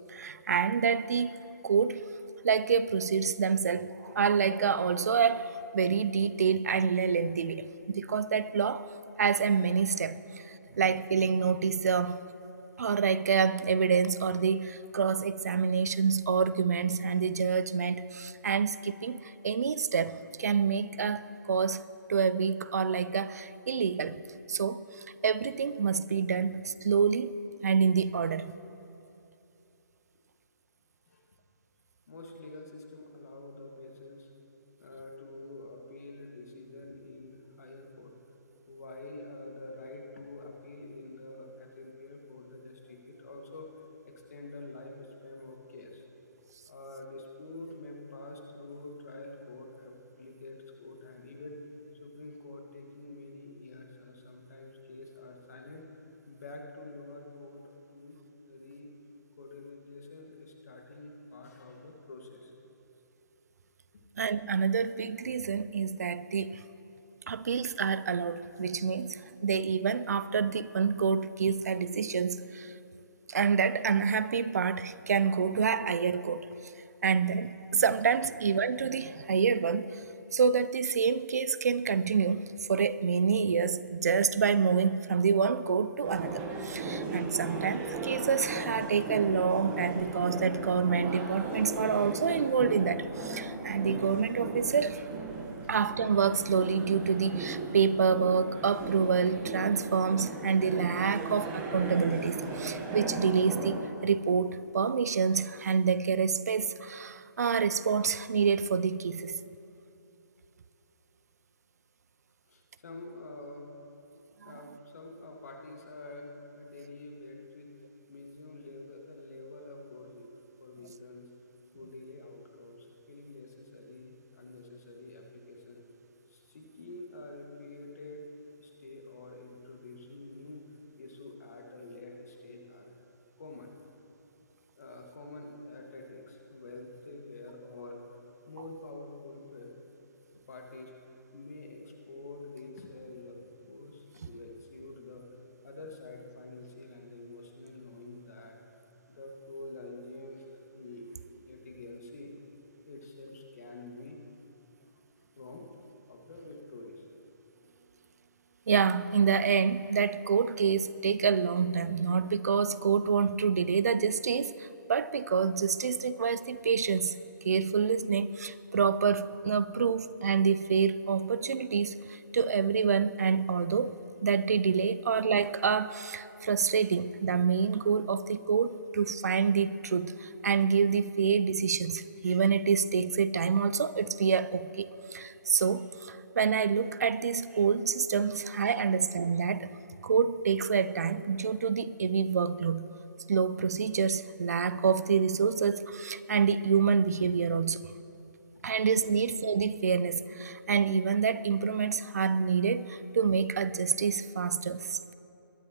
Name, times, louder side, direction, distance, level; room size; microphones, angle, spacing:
voice 1, 0.1-1.4 1.6-2.1 2.4-8.9 9.2-12.2 12.8-21.8 22.1-24.2 24.5-27.4 27.6-28.5 64.2-66.6 67.3-72.7 73.3-76.7 77.0-80.0 80.3-95.0 95.7-109.3 114.4-114.6 158.7-167.1 167.4-189.7 190.0-192.9 193.3-197.8 198.6-205.1, right 6 dB, 50° right, 0.4 m, -27 dB
voice 2, 32.1-34.3 34.8-38.1 38.7-43.7 44.1-46.0 46.7-51.6 52.0-55.9 56.3-58.2 58.5-58.9 59.4-62.5 112.5-113.7 114.4-117.7 118.1-120.3 120.6-121.3 121.7-125.8 126.3-128.3 128.6-130.6 131.0-132.9 133.4-133.7 134.8-138.0 138.5-139.7 140.5-140.9 141.3-143.4 143.7-145.3 145.6-148.6 149.1-151.1 151.4-152.3 152.8-154.2 155.4-155.7 156.1-157.0 198.6-198.7, left 2 dB, 50° left, 1.9 m, -46 dB
sound 1, 86.0-103.8, right 3 dB, 20° right, 1.2 m, -37 dB
22.0 x 11.5 x 3.0 m
figure-of-eight pair, 140°, 11 cm